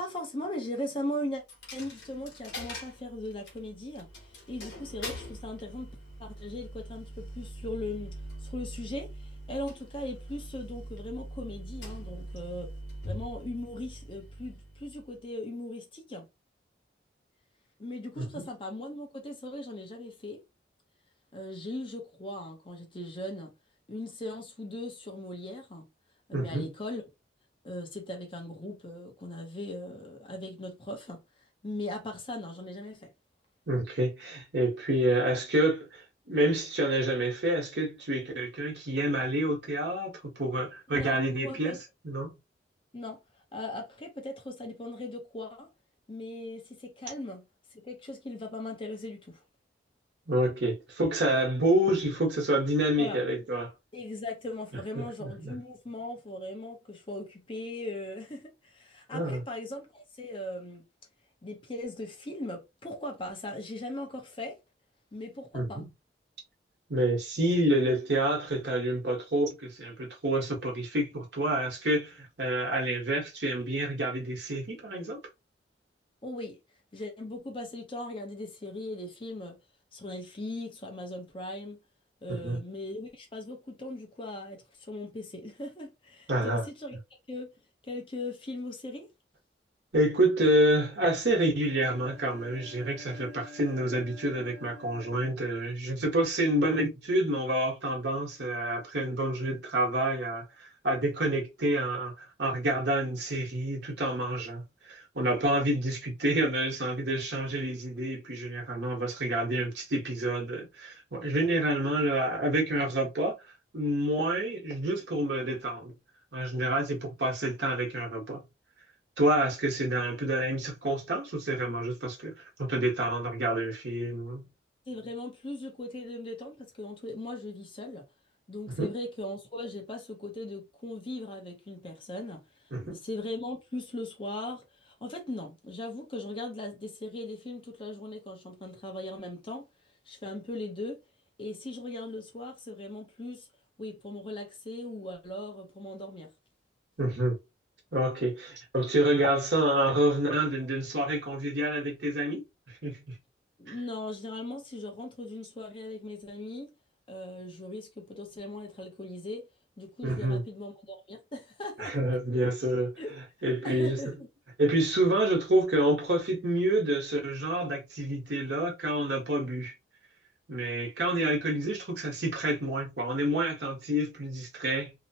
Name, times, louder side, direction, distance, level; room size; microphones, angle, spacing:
voice 1, 0.0-1.4 1.7-4.1 4.5-5.9 6.2-12.7 13.0-16.3 17.8-20.4 21.3-23.5 23.9-25.9 26.3-27.0 27.6-31.2 31.6-33.1 40.9-41.8 42.9-43.2 43.5-45.7 46.1-47.5 47.7-49.4 53.0-53.2 53.9-60.8 61.4-64.6 65.1-65.8 76.2-76.6 76.9-79.6 79.9-81.8 82.2-87.0 87.3-87.5 87.8-89.1 124.9-128.0 128.5-132.4 132.9-139.7 140.1-141.0 141.4-143.5 143.8-146.3 153.6-156.7 157.1-159.5 159.8-162.0 163.0-163.1 163.6-164.1, left 1 dB, 30° left, 0.7 m, -39 dB
Coin (dropping), 1.5-15.2, equal, 75° left, 1.1 m, -43 dB
voice 2, 26.3-26.7 33.7-36.0 36.3-41.8 42.0-42.3 50.3-53.7 54.9-55.6 59.1-59.4 65.5-65.9 66.9-75.2 82.3-82.6 86.3-86.6 89.9-113.3 113.7-115.9 116.3-118.4 119.2-122.3 122.6-124.4 128.7-128.9 132.7-133.0 147.0-147.4 147.9-152.4 152.8-153.2 160.0-160.4 161.8-162.9 163.4-164.1 164.6-169.7 170.5-174.9, right 1 dB, 70° right, 1.1 m, -28 dB
Bowed string instrument, 91.6-96.2, left 2 dB, 45° right, 0.8 m, -49 dB
2.9 x 2.0 x 2.7 m
head